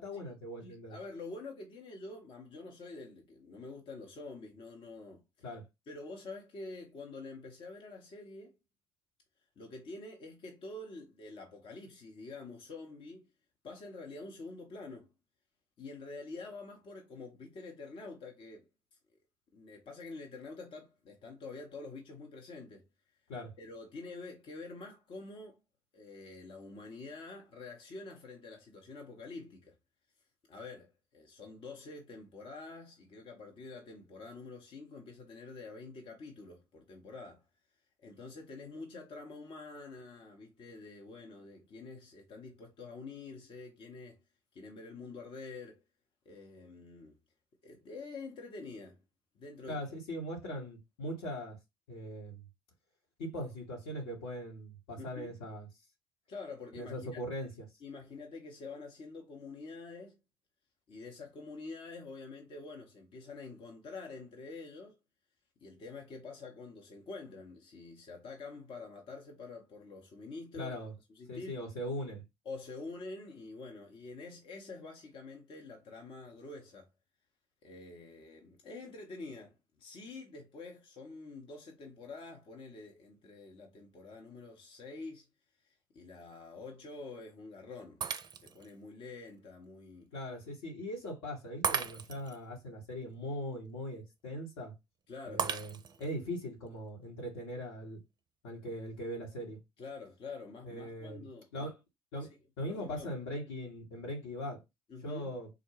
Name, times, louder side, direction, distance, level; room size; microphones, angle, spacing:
voice 1, 0.0-1.0 5.4-5.6 23.3-23.5 49.7-51.6 51.9-52.4 53.2-55.7 56.7-57.5 70.5-70.9 71.3-72.2 90.1-94.7 95.3-98.0 98.4-99.6 100.6-101.8 102.1-102.3 102.6-104.6 105.0-105.5, equal, 70° left, 1.1 m, -40 dB
voice 2, 0.6-5.2 5.9-8.6 9.6-13.3 13.6-15.1 15.8-18.7 19.5-22.9 23.6-25.6 25.9-29.7 30.5-30.9 31.1-37.5 38.0-44.2 44.5-45.8 46.3-47.2 47.6-49.0 49.4-50.0 55.0-55.3 56.3-57.2 57.8-60.2 60.9-65.0 65.6-70.7 71.1-71.6 72.5-76.9 77.6-85.3 85.6-88.0 88.4-90.1 95.1-95.5 99.8-101.7 102.7-103.1 104.9-105.3, left 3 dB, 45° left, 0.8 m, -47 dB
Shatter, 88.0-88.7 89.3-89.4 91.6-92.4 95.4-96.1, right 7 dB, 35° right, 0.4 m, -35 dB
3.7 x 2.1 x 3.1 m
figure-of-eight pair, 50°, 12 cm